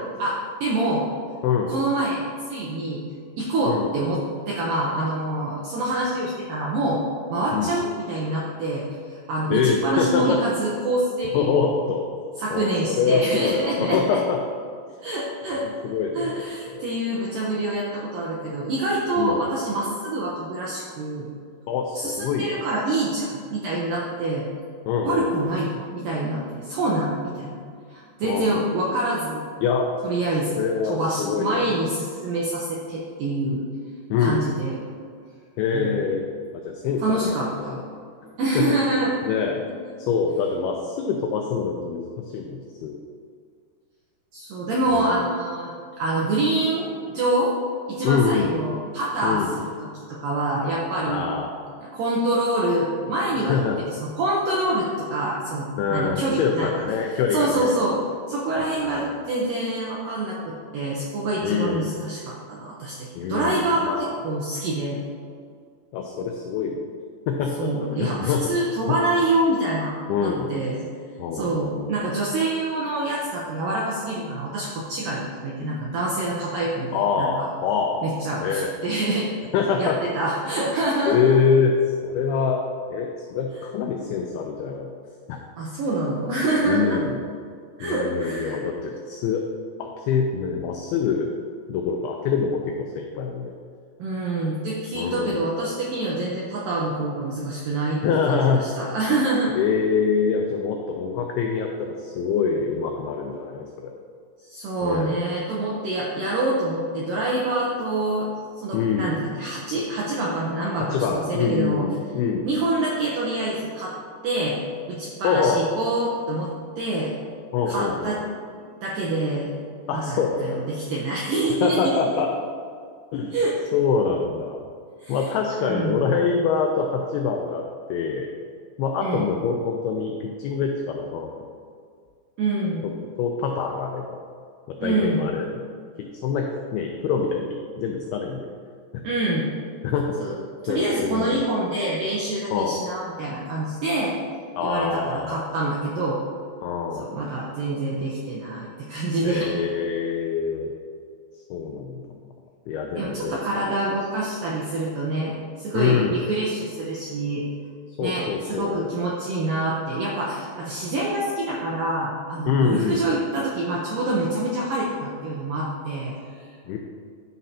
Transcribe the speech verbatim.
あ、でも、うん、この前、ついに行こうってうん、思ってか、まあ、あのーその話をしてたらもう回っちゃうん。うみたいになって、あの、行きっええ ぱなしの行かずコースデビューをおっと。昨あ、それ年してはすごいな。すごいね。っていう無茶ぶりをやったことあるけど、意外うん。と私まっすぐは飛ぶらしく、あ、す進んでるごいね。からいいじゃんみたいになって、うんうん。悪くないみたいになって、そうなのみたいな。全然ああ。わからず、いや、とりあえそれず飛はすばし、ごいな。前に進めさせてっていううん。感じで、へうん、え。あ、じゃあセンスあ楽しるね。かった。ねえ。そう。だってまっすぐ飛ばすのだって難しいもん、普通。そう、でも、あねの、あの、グリーン上、一番最うん。後、パターすうん。るときとかは、やっぱり、あコントロール、前には乗ってて、そのコントロールとか、その、何、あ。うん。距離、強さな、がね、距離そうそうがね。そう、そこら辺が全然わかんなくって、そこがう一番難ん。しかったな、私的に。ドライバーうん。も結構好きで、あ、それすごいね。そう、いや、普通飛ばないよ、みたいな、うん。なって、あそう、なんか女性用のやつだと柔らかすぎるから、私こっちがいいとか言って、なんか男性の硬い方あ、で、なんか、ああ、めっちゃ振っえてやってた。え、ええ、それは、え、それはかなりセンスあるんじゃないかあ、そうなの。な。うん。いやいやいや、だって普通、当て、ね、まっすぐどころか当てるのも結構精一杯なんで。うん。って聞いたけど、うん。私的には全然パターの方が難しくないって感じがした。ええ、じゃあもっと本格的にやったらすごい上手くなるんじゃないの、それ。そうねね、と思ってや、やろうと思って、ドライバーと、その、え。うん。なんだっけ、はち、はちばんか何番か8番。ちょっと忘れたけど、うんうんうん。うん。にほんだけとりあえず買って、打ちっぱなし行ほうほこうと思って、う。ほう買ったほうほう。だけで、あ、まだそう。できてないそうなんだ。まあ確かにドうん。ライバーとはちばんがあって、まああともううん。ほん本当にピッチングウェッジかな、うん、うん。と、とパターがあれば、まあ大体回うん。れるんで、きそんなね、プロみたいに全部つかないんで。うん。そう。とりね、あえずこのにほんで練習だけしな、みたいな感じで言われたから買ったんだけど、あそう、まあ、だ全然できてないって感じで。ええ、そうなんだ。いや、ででもちょっともやっぱ体動ね、かしたりするとね、すごいリうん、フレッシュするし、ね、そうそうすごく気そ持ちいいなって。やっぱ、私自然が好きだから、あう。うの、ゴルフん。場行った時、まあちょうどめちゃめちゃ晴れてたっていうのもあって、ん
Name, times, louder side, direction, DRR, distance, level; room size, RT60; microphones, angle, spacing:
voice 1, 0.2-1.0 1.7-3.0 3.4-7.0 7.3-11.8 12.4-14.2 15.0-15.7 16.1-21.3 22.0-24.5 25.0-27.6 27.9-29.5 30.0-33.6 34.2-34.8 35.7-35.9 37.0-37.8 38.4-39.1 44.3-45.7 46.0-47.5 47.9-49.4 49.8-51.3 51.8-53.6 53.9-56.7 57.3-58.0 58.3-65.0 67.6-70.0 70.2-70.9 71.3-77.5 78.0-79.3 79.8-81.3 85.6-87.0 87.8-88.6 94.0-98.0 98.3-99.5 104.4-108.3 108.6-111.9 112.4-113.9 114.2-114.6 114.9-116.5 116.8-117.1 117.7-118.2 118.8-119.5 119.9-122.2 123.3-123.5 125.0-125.2 125.6-126.0 129.0-129.2 132.4-132.9 134.8-135.2 139.0-139.5 140.2-140.3 140.6-144.2 144.6-146.2 147.0-149.6 153.0-157.4 158.0-166.5, right 2 dB, 80° right, -4 dB, 1.9 m, -26 dB
voice 2, 1.4-1.7 3.7-3.9 7.5-7.7 9.5-10.4 11.3-12.1 12.5-14.4 15.6-16.3 16.7-16.9 19.2-19.4 21.7-22.6 24.9-25.5 28.2-28.5 29.6-29.9 30.5-31.8 34.1-34.4 35.6-36.2 36.5-37.3 37.6-37.9 38.6-38.7 39.2-39.6 40.1-42.1 42.3-43.0 44.9-45.2 48.0-48.5 49.2-49.6 51.1-51.5 53.4-53.8 55.8-57.7 58.6-59.2 61.4-61.9 63.2-63.6 63.8-64.2 65.9-66.9 67.3-68.7 70.1-70.5 71.2-71.9 76.9-77.4 77.6-78.0 78.4-78.7 79.5-80.0 81.1-81.8 82.0-82.6 82.9-84.9 85.3-85.4 86.6-87.1 87.8-89.4 89.8-91.3 91.7-93.5 94.9-95.4 98.0-98.6 99.5-103.9 104.8-105.2 108.7-109.1 110.9-112.5 115.2-115.6 117.5-118.2 119.9-120.6 121.6-122.3 123.1-123.4 123.7-124.6 125.1-128.3 128.8-131.4 133.2-134.2 134.7-135.5 136.0-138.5 139.8-140.2 140.7-141.4 142.5-142.8 144.6-145.4 146.6-147.2 149.2-150.7 151.5-152.0 152.7-153.7 155.7-156.2 158.0-158.9 162.5-163.0 166.7-166.8, left 6 dB, 90° left, 2 dB, 2.2 m, -25 dB
9.6 x 7.3 x 2.8 m, 2.1 s
omnidirectional pair, 5.2 m